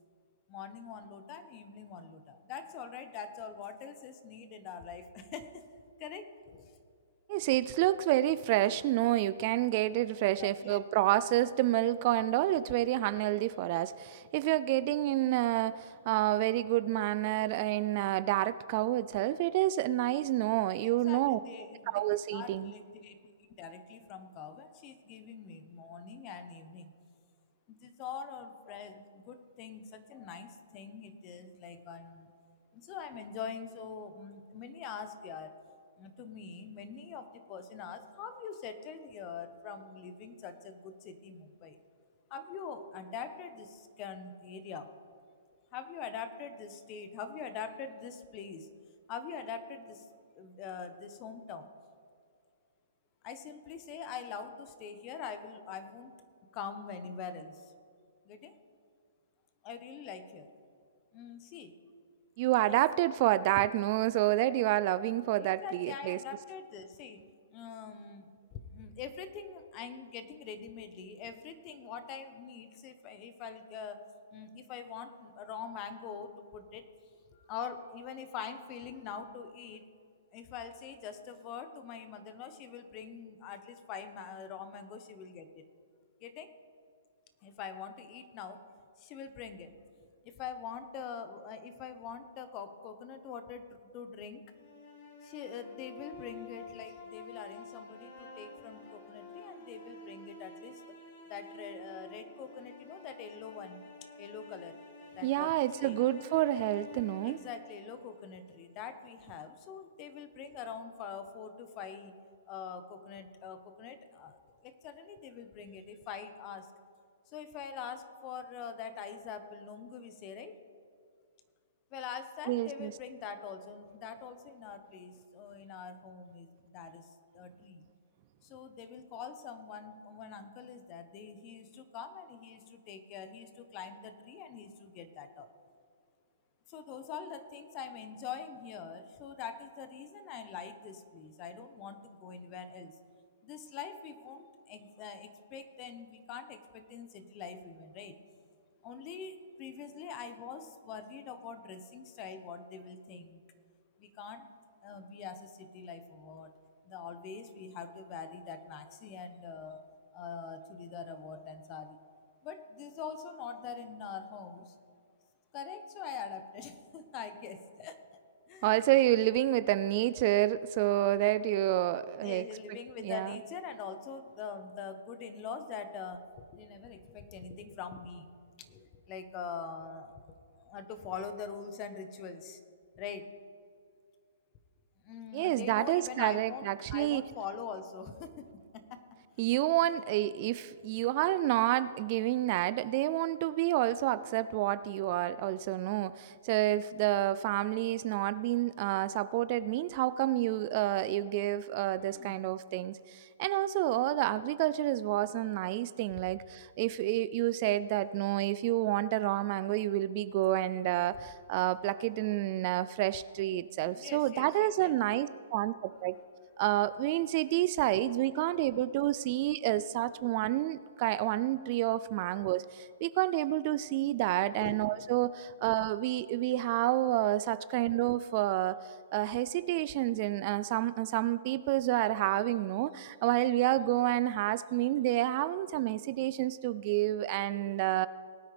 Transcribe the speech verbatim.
Morning one lota and evening one lota. That's all right. That's all. What else is need in our life? Correct? Yes, it looks very fresh. No, you can get it fresh. If uh, processed milk and all, it's very unhealthy for us. If you're getting in a, a very good manner in uh, direct cow itself, it is nice. No, you Exactly. know the They they cow is are eating. li- they taking directly from cow, and she's giving me morning and evening. These are all fresh, good thing. Such a nice thing it is. Like I'm, so I'm enjoying. So mm, many ask, yeah, to me. Many of the person ask, how you settled here from living such a good city, Mumbai? Have you adapted this can area? Have you adapted this state? Have you adapted this place? Have you adapted this uh, this hometown? I simply say I love to stay here. I will I won't come anywhere else. Getting? I really like here. Mm, see, You adapted for that, no, so that you are loving for that exactly, pla- I places. adapted this. See, um, mm, everything I'm getting ready-madely. Everything what I need. Say if I if I uh, mm, if I want raw mango to put it, or even if I'm feeling now to eat, if I'll say just a word to my mother-in-law, she will bring at least five ma- raw mangoes. She will get it. Getting? If I want to eat now, she will bring it. If I want uh, uh, if I want uh, co- coconut water to, to drink, she, uh, they will bring it. Like they will arrange somebody to take from coconut tree, and they will bring it. At least that red, uh, red coconut, you know, that yellow one, yellow color, that what Yeah, we it's a say. good for health, no. Exactly, low coconut tree that we have. So they will bring around four, four to five uh, coconut uh, coconut. Uh, like suddenly they will bring it if I ask. So if I'll ask for uh, that ice apple, nongu we say, right? Well, as that Yes, they will yes. bring that also. That also in our place, uh, in our home is that is a tree. So they will call someone. One uncle is there. They he used to come and he used to take care. He used to climb the tree and he used to get that up. So those are the things I'm enjoying here. So that is the reason I like this place. I don't want to go anywhere else. This life we won't ex- uh, expect, and we can't expect in city life even, right? Only previously I was worried about dressing style, what they will think. We can't uh, be as a city life or what. The always we have to vary that maxi and uh, uh, chudidar or what and sari. But this is also not there in our house. Correct, so I adapted, I guess. Also, you're living with the nature, so that you uh, Eh, expect, living with the yeah. nature and also the, the good in-laws that uh, they never expect anything from me, like uh, uh, to follow the rules and rituals, right? Mm, Yes, they that know is even I correct. won't, I won't Actually, follow also. you want, if you are not giving that, they want to be also accept what you are also, no. So if the family is not being uh, supported, means how come you uh, you give uh, this kind of things. And also, oh, the agriculture is was a nice thing. Like if i- you said that, no, if you want a raw mango, you will be go and uh, uh, pluck it in a fresh tree itself. So Yes, that yes, is a exactly. nice concept. Like uh, in city sides we can't able to see uh, such one ki- one tree of mangoes. We can't able to see that. And also uh, we we have uh, such kind of uh, uh, hesitations in uh, some some peoples are having, no, while we are go and ask, means they are having some hesitations to give. And uh,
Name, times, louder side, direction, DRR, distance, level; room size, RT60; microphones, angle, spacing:
voice 1, 0.5-5.6 6.0-6.8 10.4-10.8 20.8-21.9 22.3-23.3 23.6-26.9 27.7-32.3 32.7-35.6 36.0-41.8 42.3-44.9 45.7-48.7 49.1-50.1 50.3-51.7 53.2-56.1 56.5-57.7 58.3-58.6 59.6-60.5 61.1-61.7 62.7-62.8 65.4-74.0 74.3-76.9 77.3-79.8 80.3-85.6 86.2-86.5 87.4-88.6 89.0-89.7 90.0-94.4 95.2-100.8 101.3-103.8 104.2-104.7 105.2-106.0 107.2-112.2 112.5-116.7 117.3-120.5 121.9-127.8 128.4-135.5 136.7-142.9 143.4-148.2 148.8-153.4 154.0-154.5 154.8-156.5 156.8-159.9 160.1-162.0 162.4-164.7 165.5-168.0 168.5-168.8 172.2-178.3 178.6-180.3 180.5-182.6 183.0-183.3 185.0-188.5 188.7-189.0 189.5-189.9 202.0-202.4 206.1-206.2 213.9-214.9 224.4-224.7, left 6 dB, 30° left, 9 dB, 1.1 m, -44 dB
voice 2, 7.3-21.4 21.9-22.7 62.4-66.2 105.2-107.4 122.5-122.9 168.6-172.4 173.0-173.3 185.3-187.2 189.4-216.2 216.6-238.1, right 15 dB, 40° right, 16 dB, 0.3 m, -29 dB
sound 1, 94.5-108.6, left 3 dB, 50° left, 2.7 m, -50 dB
20.5 x 9.1 x 3.4 m, 2.3 s
hypercardioid pair, 150°, 0 cm